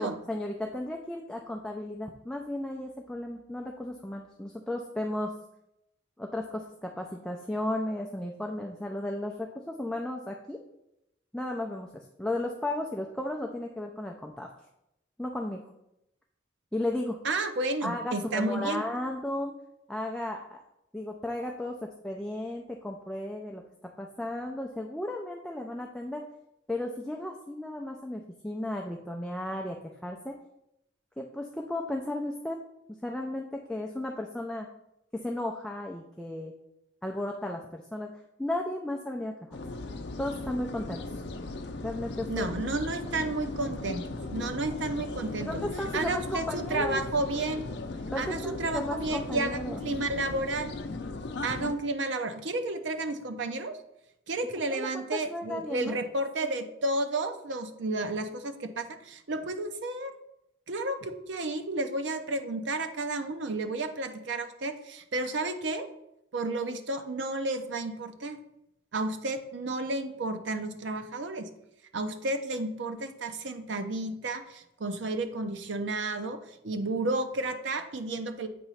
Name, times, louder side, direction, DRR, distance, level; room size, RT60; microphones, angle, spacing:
voice 1, 0.0-5.3 6.2-10.6 11.3-14.5 15.2-15.6 16.7-17.2 17.8-19.5 19.9-20.6 20.9-23.6 24.0-26.2 26.7-29.8 30.0-30.3 31.2-32.6 33.0-34.7 35.1-36.5 37.0-38.1 38.4-39.6 40.2-41.0 41.8-42.5 45.4-47.0 48.1-49.8 54.7-56.0, left 1 dB, 5° left, 0 dB, 0.4 m, -34 dB
voice 2, 17.2-18.8 42.3-45.6 45.9-47.7 48.2-50.7 51.4-53.8 54.3-60.1 60.7-65.9 66.3-68.4 68.9-71.5 71.9-76.4 76.6-78.5, right 2 dB, 70° right, 7 dB, 0.6 m, -32 dB
Urban Park Loop, 39.5-51.7, left 2 dB, 60° left, 0.5 m, -37 dB
7.6 x 3.0 x 5.5 m, 0.84 s
head